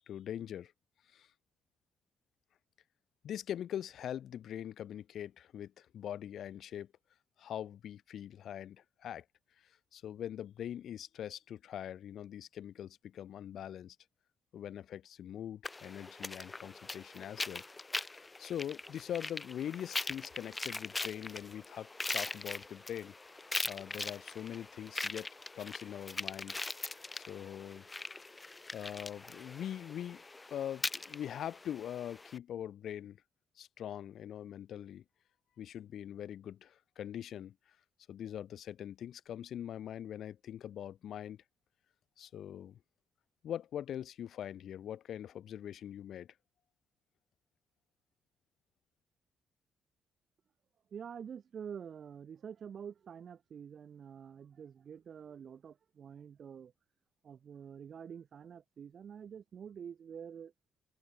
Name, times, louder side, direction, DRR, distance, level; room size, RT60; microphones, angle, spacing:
voice 1, 0.1-0.7 1.1-1.3 3.2-6.9 7.4-9.2 9.6-14.0 14.5-17.6 18.1-25.3 25.5-26.6 27.1-27.9 28.7-33.2 33.6-35.0 35.6-37.8 38.1-41.4 42.2-42.8 43.4-46.3, left 10 dB, 70° left, 1.4 m, -43 dB
sound 1, 15.6-32.4, left 3 dB, 20° left, 1.4 m, -41 dB
voice 2, 50.9-56.7 57.2-60.5, right 7 dB, 55° right, 6.6 m, -47 dB
open air
cardioid pair, 90°, 0 cm